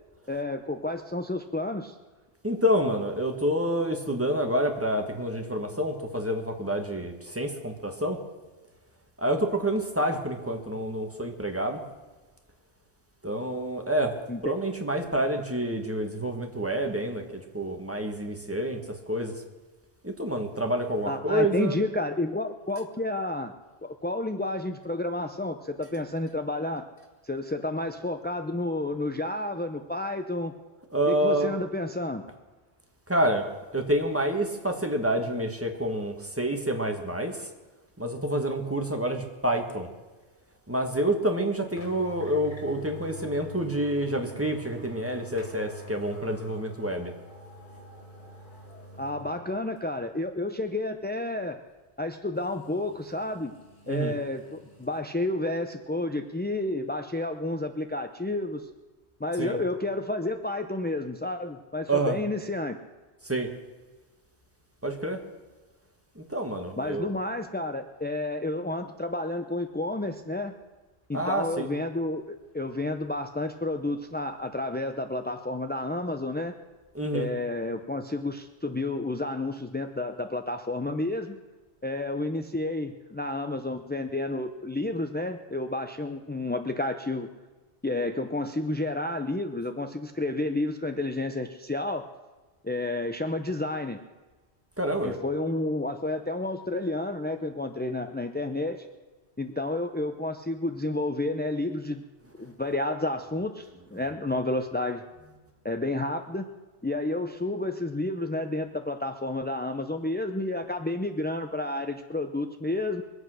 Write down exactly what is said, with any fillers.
É, quais são os seus planos? Então, mano, eu tô estudando agora para tecnologia de informação, tô fazendo faculdade de ciência da computação. Aí eu tô procurando estágio por enquanto, não, não sou empregado. Então, é, provavelmente mais para área de, de desenvolvimento web ainda, que é tipo mais iniciante, essas coisas. E tu, mano, trabalha com alguma ah, coisa? Ah, entendi, cara. E qual, qual que é a qual linguagem de programação que você está pensando em trabalhar? Você está mais focado no, no Java, no Python? O uh, que, que você anda pensando? Cara, eu tenho mais facilidade em mexer com C e C mais mais, mas eu estou fazendo um curso agora de Python. Mas eu também já tenho, eu, eu tenho conhecimento de JavaScript, H T M L, C S S, que é bom para desenvolvimento web. Ah, bacana, cara. Eu, eu cheguei até a estudar um pouco, sabe? Uhum. É, baixei o V S Code aqui, baixei alguns aplicativos, mas eu, eu quero fazer Python mesmo, sabe? Mas sou uhum. bem iniciante. Sim. Pode crer. Então, mano... Mas eu... no mais, cara, é, eu ando trabalhando com e-commerce, né? Então ah, eu, vendo, eu vendo bastante produtos na, através da plataforma da Amazon, né? Uhum. É, eu consigo subir os anúncios dentro da, da plataforma mesmo. É, eu iniciei na Amazon vendendo livros, né? Eu baixei um, um aplicativo que, é, que eu consigo gerar livros, eu consigo escrever livros com a inteligência artificial, é, chama Designer. Caramba! Foi, um, foi até um australiano, né, que eu encontrei na, na internet. Então eu, eu consigo desenvolver, né, livros de variados assuntos, né, numa velocidade é, bem rápida. E aí eu subo esses livros, né, dentro da plataforma da Amazon mesmo e acabei migrando para a área de produtos mesmo.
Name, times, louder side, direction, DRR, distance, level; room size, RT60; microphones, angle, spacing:
voice 1, 0.3-1.9 14.3-14.6 21.1-23.5 23.8-26.9 27.2-30.5 31.1-32.2 49.0-51.6 52.0-53.5 53.9-58.7 59.2-62.8 66.8-70.5 71.1-76.6 77.1-81.4 81.8-87.3 87.8-92.0 92.6-94.0 95.0-98.9 99.4-102.0 102.4-105.0 105.6-106.5 106.8-113.0, left 2 dB, 15° left, 6 dB, 0.4 m, -30 dB
voice 2, 2.4-8.2 9.2-11.8 13.2-14.1 14.4-19.3 20.0-21.8 30.9-31.6 33.1-33.5 33.7-37.5 38.0-39.9 40.7-47.1 53.9-54.2 59.4-59.6 61.9-62.2 63.2-63.5 64.8-65.2 66.1-67.1 71.1-71.7 76.9-77.3 94.8-95.2 102.4-102.5 103.9-104.0, right 1 dB, 10° right, 4 dB, 1.5 m, -28 dB
sound 1, 41.3-41.4 41.8-49.4 49.8-49.9 52.4-55.0, right 1 dB, 45° left, 2.6 m, -47 dB
22.5 x 8.1 x 6.3 m, 1.2 s
omnidirectional pair, 1.2 m